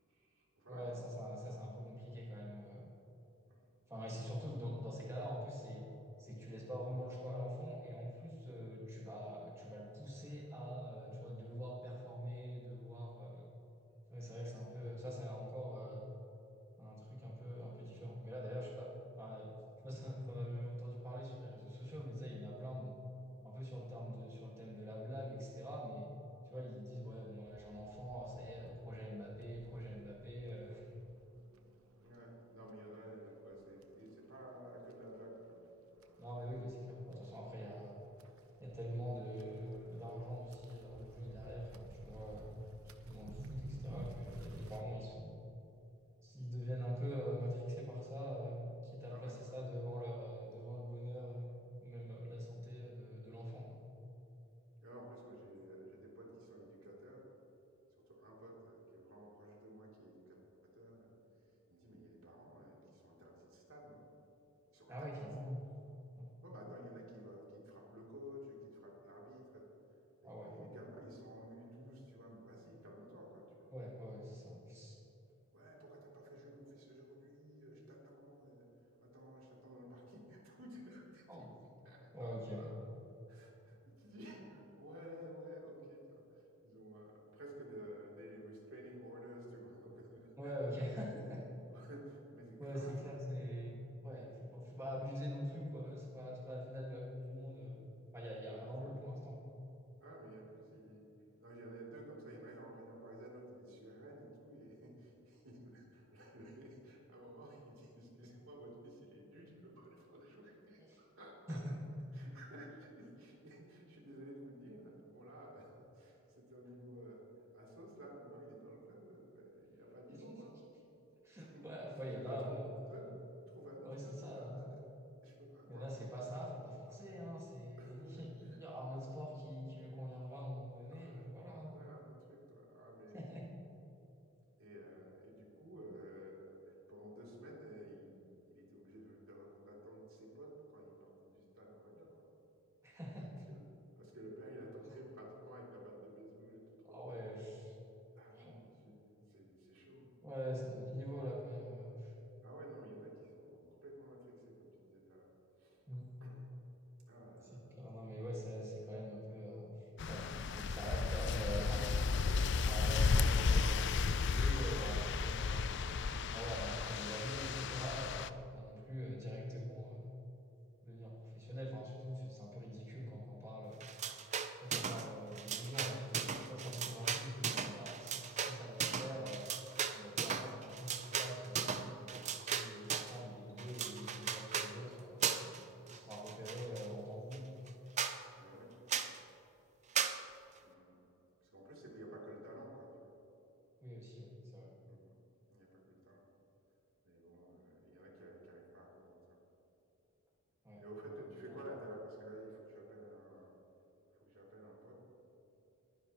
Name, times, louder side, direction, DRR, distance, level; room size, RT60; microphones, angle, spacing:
voice 1, 0.1-1.0 16.8-16.9 32.0-35.6 49.1-49.4 54.8-57.3 58.0-60.4 60.7-61.1 61.7-64.1 64.7-65.2 66.4-69.6 70.2-73.7 75.5-78.7 79.0-81.4 81.8-82.7 83.3-90.7 91.7-93.0 98.6-98.7 100.0-101.1 101.4-111.6 112.1-117.3 117.5-120.5 121.4-121.7 122.2-122.6 122.9-123.1 123.5-124.8 125.2-125.9 127.8-128.6 128.9-129.0 130.9-131.4 131.7-133.2 134.6-142.1 143.5-143.6 144.0-146.6 146.9-147.1 148.2-150.1 152.4-155.3 155.6-155.8 156.2-156.5 157.1-157.9 168.6-168.9 188.3-189.1 190.6-190.9 191.4-193.1 194.9-195.2 195.5-196.2 197.0-199.4 200.8-203.5 204.1-205.0, right 1 dB, 75° right, -4 dB, 3.3 m, -54 dB
voice 2, 0.7-2.9 3.9-5.9 6.2-13.5 14.1-16.1 16.8-19.5 19.8-22.9 23.4-26.1 26.4-30.8 36.2-38.0 38.6-42.7 43.1-45.4 46.2-53.8 64.9-65.6 66.2-66.3 70.2-70.7 73.7-75.0 81.3-81.5 82.1-82.9 90.4-91.4 92.6-99.5 110.8-111.0 111.5-111.8 120.1-120.4 121.2-122.7 123.8-124.7 125.7-131.7 133.1-133.5 142.8-143.5 146.8-147.8 148.3-148.5 150.2-152.1 155.9-156.1 157.5-161.8 162.6-170.1 170.8-173.9 174.6-179.5 179.9-185.6 185.9-187.6 193.8-194.7 200.6-200.8 201.4-201.6, equal, 15° right, -5 dB, 1.9 m, -45 dB
sound 1, 27.4-44.8, right 1 dB, 90° right, 0.8 m, -55 dB
sound 2, 160.0-168.3, left 4 dB, 55° left, 0.4 m, -34 dB
sound 3, 173.8-175.1 175.3-183.2 183.6-184.7 185.2-185.6 185.9-186.9 187.3-187.4 187.7-187.8 188.0-188.2 188.9-189.2 190.0-190.2, right 7 dB, 35° right, 0.6 m, -37 dB
21.5 x 10.0 x 3.1 m, 3.0 s
head